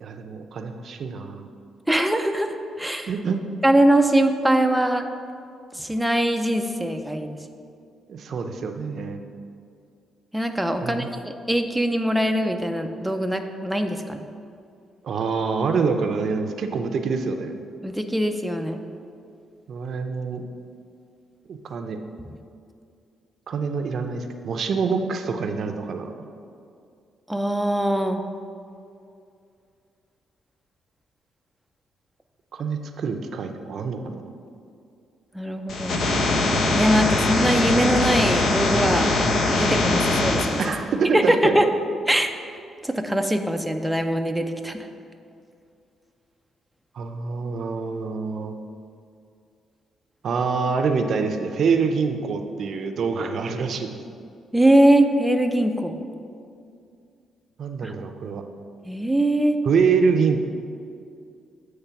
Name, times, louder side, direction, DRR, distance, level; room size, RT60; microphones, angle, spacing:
voice 1, 0.0-1.5 3.1-3.4 8.1-9.2 10.8-11.1 15.0-17.5 19.7-20.4 21.5-22.0 23.5-26.1 32.5-34.2 40.6-41.6 46.9-48.6 50.2-54.0 57.6-58.4 59.6-60.4, right 5 dB, 60° right, 6 dB, 0.5 m, -25 dB
voice 2, 1.9-3.1 3.6-5.1 5.7-7.4 10.3-14.2 17.8-18.8 27.3-28.2 35.3-36.0 36.8-39.1 39.5-40.6 41.1-41.7 42.1-42.3 42.8-44.8 54.5-56.0 57.8-57.9 58.8-59.6, right 1 dB, 5° right, 4 dB, 0.4 m, -22 dB
sound 1, 35.7-40.7, left 2 dB, 65° left, 0.9 m, -21 dB
8.1 x 3.2 x 5.8 m, 2.4 s
cardioid pair, 90°, 0 cm